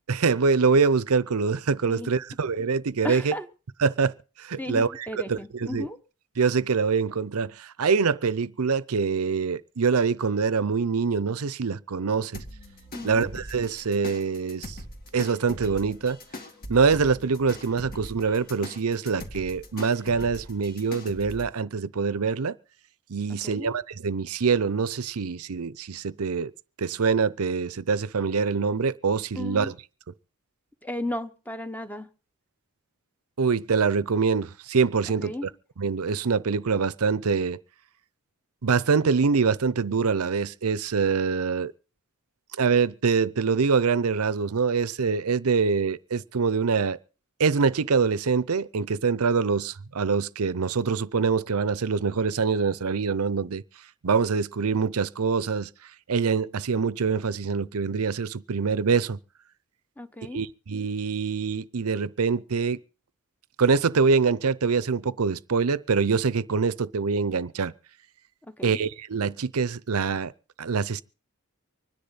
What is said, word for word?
Voy lo voy a buscar con los con los Sí. tres, ¿no? Herética, hereje. La voy Sí, a encontrar, hereje. yo sé Ujú. yo sé que la voy a encontrar. Hay una película que yo la vi cuando era muy niño, no sé si la conoces. La verdad Ujú. es es es bastante bonita. No es de las películas que más acostumbro a ver, pero sí es la que más ganas me dio de verla antes de poder verla, y se Okey. llama Desde mi cielo. No sé si si si se te te suena, te se te hace familiar el nombre o si lo Mm, has visto. eh, no, para nada. Uy, te la recomiendo, cien por ciento te Okey. la recomiendo. Es una película bastante bastante linda y bastante dura a la vez. Es, eh, a ver, te te lo digo a grandes rasgos, ¿no? Es, eh, es de es como de una es de una chica adolescente en que está entrando a los a los que nosotros suponemos que van a ser los mejores años de nuestra vida, ¿no? En donde vamos a descubrir muchas cosas. Ella en hacía mucho énfasis en lo que vendría a ser su primer beso. Okey. Y y y de repente con esto te voy a enganchar, te voy a hacer un poco de spoiler, pero yo sé que con esto te voy a enganchar. Eh, Okey. la chica es la la ases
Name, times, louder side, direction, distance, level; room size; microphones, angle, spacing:
voice 1, 0.1-3.3 3.8-4.1 4.4-5.9 6.4-12.4 13.0-14.8 15.1-16.2 16.7-22.5 23.1-26.5 26.8-29.7 33.4-35.3 35.8-37.6 38.6-41.7 42.6-47.0 47.4-53.6 54.0-55.7 56.1-59.2 60.3-62.8 63.6-67.7 68.6-70.3 70.6-71.0, right 5 dB, 75° right, 0.7 m, -24 dB
voice 2, 3.0-3.5 4.6-6.0 12.9-13.3 23.4-23.7 29.3-29.7 30.8-32.1 35.2-35.5 60.0-60.4 68.5-68.8, left 1 dB, 10° left, 1.0 m, -34 dB
sound 1, 12.3-21.5, left 1 dB, 45° left, 2.1 m, -41 dB
25.0 x 10.5 x 4.1 m
head